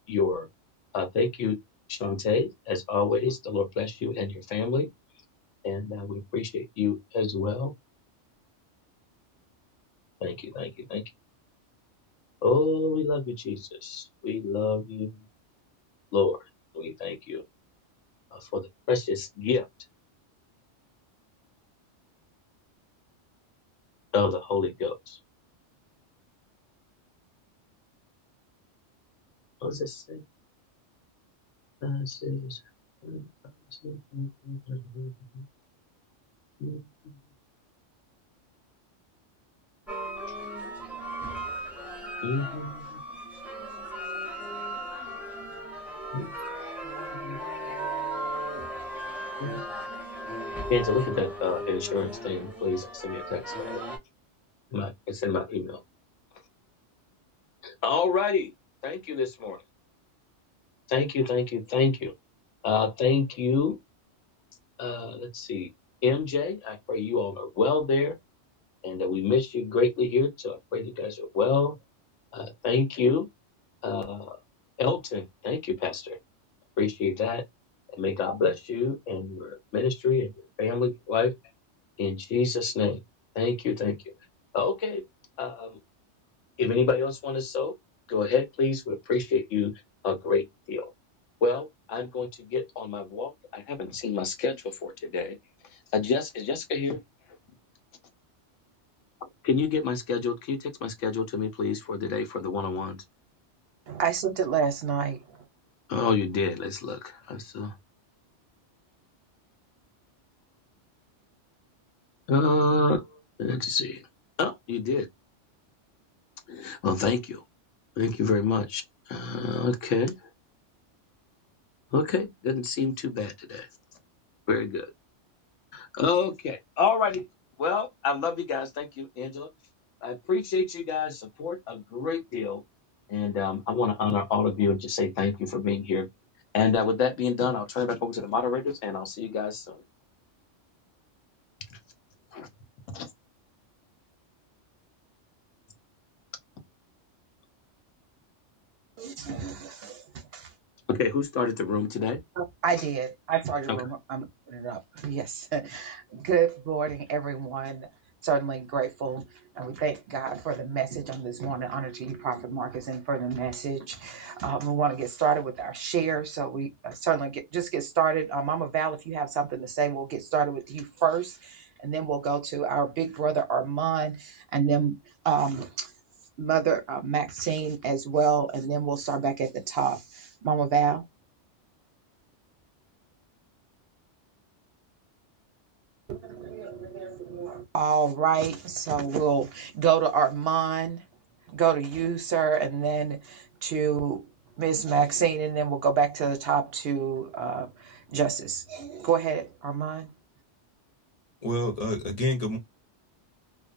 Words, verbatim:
your. Uh, thank you, Shantae. As always, the Lord bless you and your family, and uh, we appreciate you as well. Thank you, thank you, thank you. Oh, we love you, Jesus. We love you, Lord. We thank you uh, for the precious gift of the Holy Ghost. What does it say? Uh, it says, mm-hmm. And to look at that uh, insurance thing, please send me a text. My, it's in my email. All righty. Thank you this morning. Thank you, thank you, thank you. Uh, thank you. Uh, let's see. M J, I pray you all are well there. And uh, we miss you greatly here, so I pray you guys are well. Uh, thank you. Uh, Elton, thank you, Pastor. Appreciate that. And may God bless you and your ministry and your family, life, in Jesus' name. Thank you, thank you. Okay. Um, if anybody else wants to sow, go ahead, please. We appreciate you a great deal. Well, I'm going to get on my walk. I haven't seen my schedule for today. Uh, Jess, is Jessica here? Can you get my schedule? Can you text my schedule to me, please, for the day for the one-on-ones? I sent it last night. Oh, you did. Let's look. I saw. Uh, let's see. Oh, you did. Well, thank you. Thank you very much. Uh, okay. Okay. Doesn't seem too bad today. Very good. Okay. All righty. Well, I love you guys. Thank you, Angela. I appreciate you guys' support a great deal. And um, I want to honor all of you and just say thank you for being here. And uh, with that being done, I'll turn it back over to the moderators, and I'll see you guys soon. Okay, who started the room today? I did. I started the okay. room. I'm putting it up. Yes. Good morning, everyone. Certainly grateful, and we thank God for the message on this morning. Honor to you, Prophet Marcus, and for the message. Um, we want to get started with our share, so we uh, certainly get just get started. Um, Mama Val, if you have something to say, we'll get started with you first, and then we'll go to our big brother Armand, and then um, Mother uh, Maxine as well, and then we'll start back at the top. Mama Val. All right, so we'll go to Armand, go to you, sir, and then to Miz Maxine, and then we'll go back to the top to uh, Justice. Go ahead, Armand. Well, uh, again, good,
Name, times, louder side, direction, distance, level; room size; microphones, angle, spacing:
voice 1, 0.1-0.5 0.9-1.6 1.9-4.9 5.6-7.7 10.2-11.0 12.4-15.1 16.1-16.4 16.7-17.4 18.3-19.7 24.1-25.2 29.6-30.2 31.8-32.6 33.0-33.3 33.8-35.4 36.6-36.8 42.2-43.0 46.1-46.3 47.1-47.4 49.4-49.6 50.7-53.8 54.7-55.8 57.6-58.5 58.8-59.6 60.9-62.1 62.6-63.8 64.8-65.7 66.0-68.2 68.8-71.7 72.3-73.3 73.8-74.4 74.8-76.2 76.8-77.4 78.0-81.3 82.0-83.0 83.4-84.1 84.5-85.0 85.4-85.8 86.6-87.7 88.1-89.7 90.0-90.9 91.4-95.4 95.9-97.0 99.4-103.0 105.9-107.7 112.3-113.1 113.4-114.0 114.4-115.1 116.5-117.4 118.0-120.2 121.9-123.7 124.5-124.9 125.7-127.2 127.6-129.5 130.0-132.6 133.1-136.1 136.5-139.8 142.3-142.5 142.9-143.1 150.9-152.2 153.7-153.8, left 5 dB, 90° left, 1.0 m, -28 dB
sound 1, 39.9-54.0, right 1 dB, ahead, 0.5 m, -36 dB
voice 2, 103.9-105.4 149.0-150.0 150.3-150.5 152.4-157.9 158.2-159.2 159.6-175.0 175.2-175.9 176.4-181.0 186.1-191.0 191.5-194.2 194.6-200.1, right 7 dB, 65° right, 0.7 m, -28 dB
voice 3, 201.4-202.6, left 1 dB, 40° left, 0.7 m, -28 dB
2.4 x 2.1 x 2.4 m
omnidirectional pair, 1.2 m